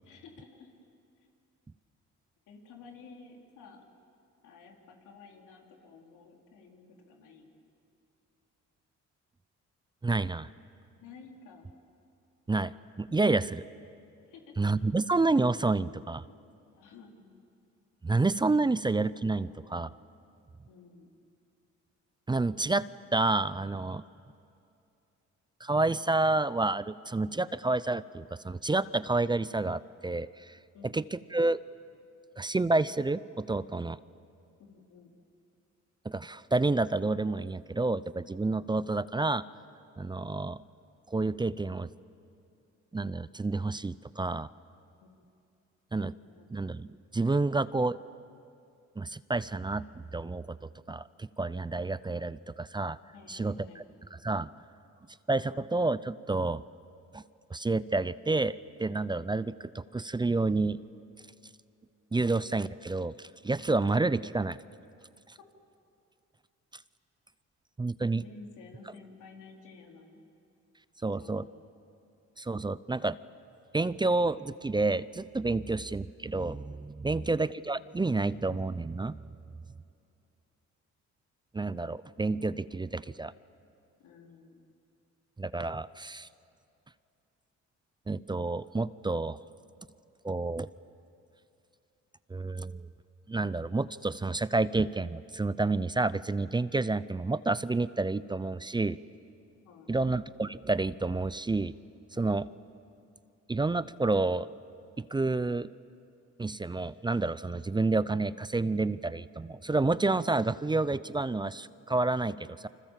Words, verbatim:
え、たまにさ、あ、やっぱ可愛いなとか思うタイプとかない？ないな。ないか。ない。もうイライラする。なんでそんなに遅いんとか、なんでそんなにさ、やる気ないんとか、うん。なんか違った、あの、可愛さはある。その違った可愛さっていうか、その違った可愛がりさがあって、結うん。局、心配する弟の。うん。うん。なんか二人だったらどうでもいいんやけど、やっぱ自分の弟だから、あのこういう経験を、なんだろう、積んでほしいとか、うん。なんだろう、なんだろう、自分がこう、まあ、失敗したなって思うこととか結構あるやん。大学選びとかさ、はい仕事選はいはい。びとかさ、失敗したことをちょっと教えてあげて、で、なんだろう、なるべく得するように誘導したいんだけど、やつはまるで聞かない。本当に。純正の先輩な意見やな。そうそう。そうそう。なんか、勉強好きで、ずっと勉強してんだけど、勉強だけじゃ意味ないと思うねんな。なんだろう。勉強できるだけじゃ。うん。だから、えっと、もっと、こう、うーん、なんだろう、もうちょっとその社会経験を積むためにさ、別に勉強じゃなくてももっと遊びに行ったらいいと思うし、はあ。いろんなところ行ったらいいと思うし、その、いろんなところ行くにしても、なんだろう、その自分でお金稼いでみたらいいと思う。それはもちろんさ、学業が一番のは変わらないけどさ、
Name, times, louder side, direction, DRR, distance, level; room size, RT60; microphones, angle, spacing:
voice 1, 0.0-0.7 1.2-1.3 2.5-3.8 4.4-7.5 11.0-11.7 13.4-13.5 14.3-14.7 16.7-17.5 19.4-19.9 20.6-21.1 30.7-31.0 34.6-35.1 45.0-45.1 46.3-46.5 53.1-53.8 68.2-70.2 71.1-71.4 75.5-75.8 77.0-77.4 84.0-84.6 99.6-100.2, left 4 dB, 85° left, 1 dB, 3.9 m, -53 dB
voice 2, 10.0-10.5 12.5-12.7 13.0-13.6 14.6-16.2 18.0-19.9 22.3-24.0 25.6-30.6 30.9-31.6 32.4-34.0 36.0-39.4 40.0-40.6 41.1-41.9 42.9-44.5 45.9-46.1 46.5-48.0 49.0-53.0 53.3-53.8 54.1-54.5 55.3-56.6 57.1-57.2 57.5-60.8 62.1-64.6 67.8-68.2 71.0-71.5 72.4-73.2 73.7-79.2 81.5-83.3 85.4-86.3 88.1-89.4 90.2-90.7 92.3-92.9 93.3-99.0 99.9-101.7 102.2-102.5 103.5-104.5 105.0-105.7 106.4-112.7, right 3 dB, 15° right, 16 dB, 0.5 m, -29 dB
29.0 x 26.0 x 7.5 m, 2.6 s
cardioid pair, 90°, 30 cm